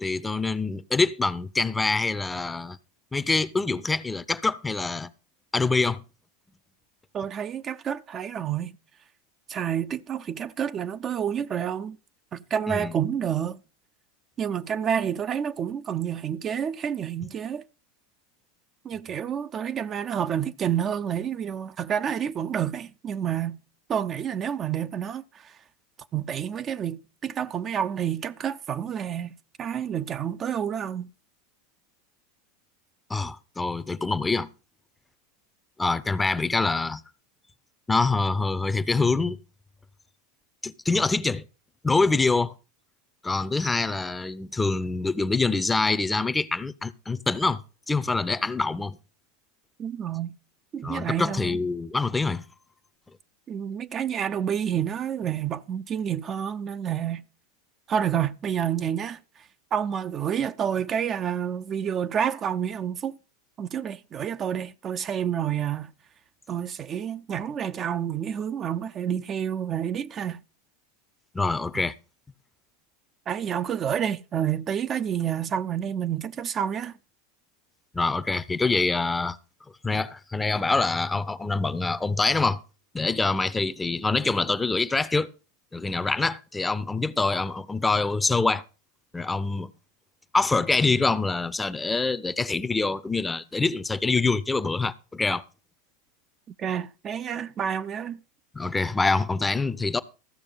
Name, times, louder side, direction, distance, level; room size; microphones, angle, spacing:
voice 1, 0.0-2.8 3.1-5.1 5.5-6.0 12.7-12.9 33.1-34.5 35.8-37.0 37.9-39.4 40.6-41.4 41.8-42.5 43.2-49.0 50.8-52.4 71.3-71.9 77.9-79.4 79.8-82.6 82.9-85.3 85.7-88.6 89.1-89.7 90.3-95.4 98.5-100.0, left 3 dB, 10° left, 0.7 m, -25 dB
voice 2, 7.1-8.7 9.5-12.0 12.3-13.6 14.4-17.6 18.8-23.6 23.9-25.6 26.1-31.1 49.8-50.3 50.7-51.6 53.5-57.2 57.9-59.2 59.7-63.2 63.6-65.9 66.5-70.4 73.3-76.9 96.6-98.2, right 8 dB, 30° right, 0.6 m, -29 dB
14.5 x 6.7 x 5.5 m
figure-of-eight pair, 85°, 0 cm